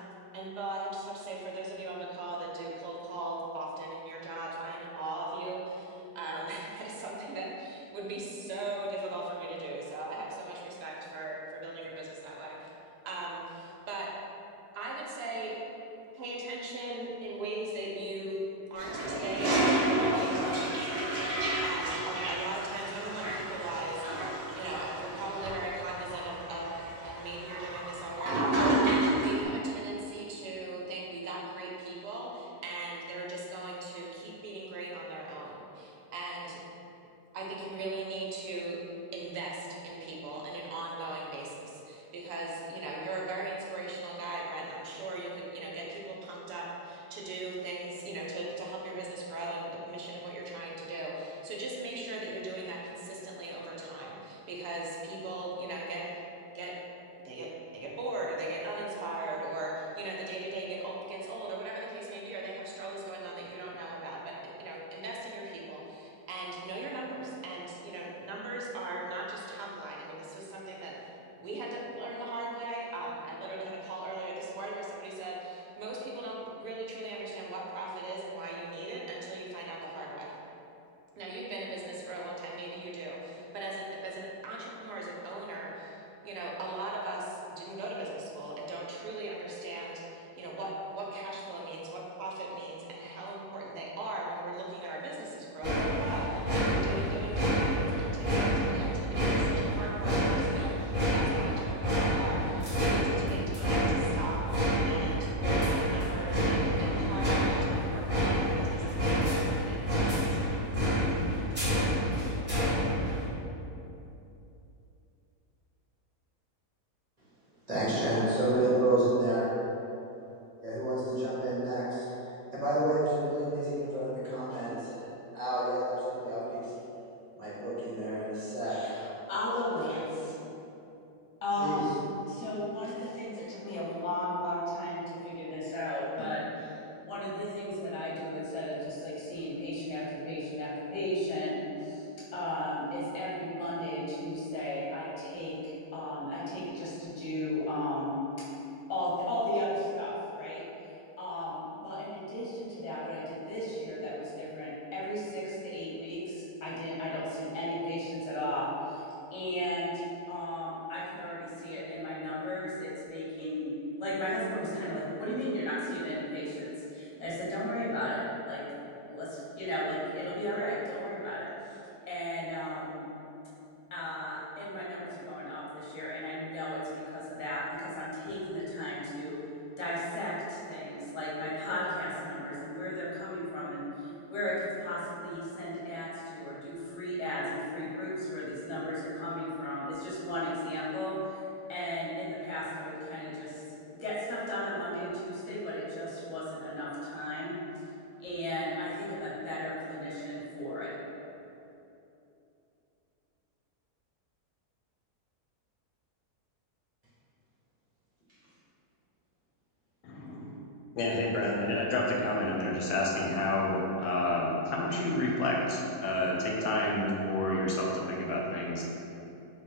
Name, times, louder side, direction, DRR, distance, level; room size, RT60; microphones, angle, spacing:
voice 1, 0.3-12.7 13.0-14.2 14.7-15.6 16.1-18.4 18.7-20.9 21.3-36.6 37.3-38.8 39.1-56.1 56.5-56.7 57.2-80.3 81.2-110.4, right 2 dB, 90° right, -2 dB, 1.2 m, -39 dB
Toilet flush, 18.8-29.4, right 1 dB, 65° right, 1.1 m, -31 dB
sound 1, 95.6-113.3, equal, 10° right, 0.6 m, -29 dB
voice 2, 117.7-119.5 120.6-122.0 122.5-125.1 125.3-126.7 127.4-128.9 131.6-131.8, right 1 dB, 25° right, -9 dB, 1.0 m, -30 dB
voice 3, 128.7-130.4 131.4-148.5 148.9-163.7 164.0-168.2 168.5-168.6 169.1-173.0 173.9-179.4 179.8-191.4 191.7-193.6 194.0-197.6 198.2-200.9, left 1 dB, 35° left, -7 dB, 0.6 m, -35 dB
voice 4, 210.0-210.6 211.0-218.8, left 1 dB, 85° left, -2 dB, 1.2 m, -30 dB
3.7 x 2.1 x 3.8 m, 2.9 s
omnidirectional pair, 1.7 m